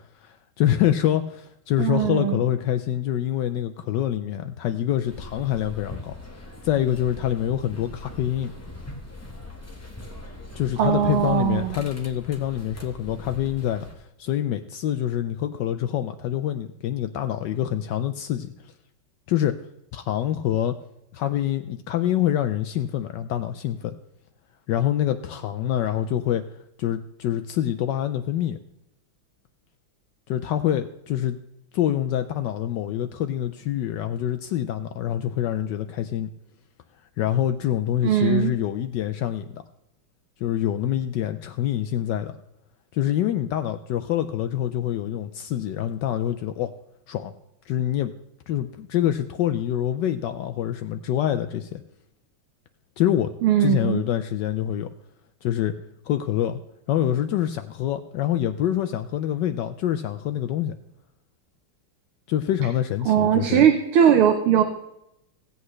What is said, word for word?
就是说，就是说喝了可乐会开心，就是因为那个可乐里面它一个是糖含量非常高，再一个就是它里面有很多咖啡因，就是它的配方里面，它的那个配方里面是有很多咖啡因在的，所以每次就是你喝可乐之后嘛，它就会你给你个大脑一个很强的刺激，就是糖和咖啡因，咖啡因会让人兴奋嘛，让大脑兴奋，然后那个糖呢，然后就会就是就是刺激多巴胺的分泌。就是它会就是作用在大脑的某一个特定的区域，然后就是刺激大脑，然后就会让人觉得开心。然后这种东西其实是有一点上瘾的，嗯、就是有那么一点成瘾性在的。就是因为你大脑就是喝了可乐之后就会有一种刺激，然后你大脑就会觉得哦爽，就是你也就是这个是脱离就是说味道啊或者什么之外的这些。其实我之前有一段时间就会有，嗯、就是喝可乐。然后有的时候就是想喝，然后也不是说想喝那个味道，就是想喝那个东西，就非常的神奇。哦，就是、其实就有有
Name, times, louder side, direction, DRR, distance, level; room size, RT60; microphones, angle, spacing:
voice 1, 0.2-8.5 10.6-18.7 19.3-19.5 19.9-20.8 21.1-23.9 24.7-26.4 26.8-28.6 30.3-31.4 31.7-36.3 37.2-39.6 40.4-42.4 42.9-46.7 47.1-47.3 47.7-48.1 48.5-51.8 53.0-53.3 53.6-54.9 55.4-55.8 56.1-56.6 56.9-60.7 62.3-63.6, left 11 dB, 75° left, 8 dB, 1.0 m, -26 dB
voice 2, 1.8-2.4 10.8-11.8 38.0-38.5 53.4-54.0 63.1-64.6, right 9 dB, 85° right, 6 dB, 1.7 m, -20 dB
sound 1, 5.1-13.9, left 2 dB, 10° left, 0.8 m, -41 dB
17.0 x 8.1 x 3.2 m, 0.82 s
omnidirectional pair, 2.3 m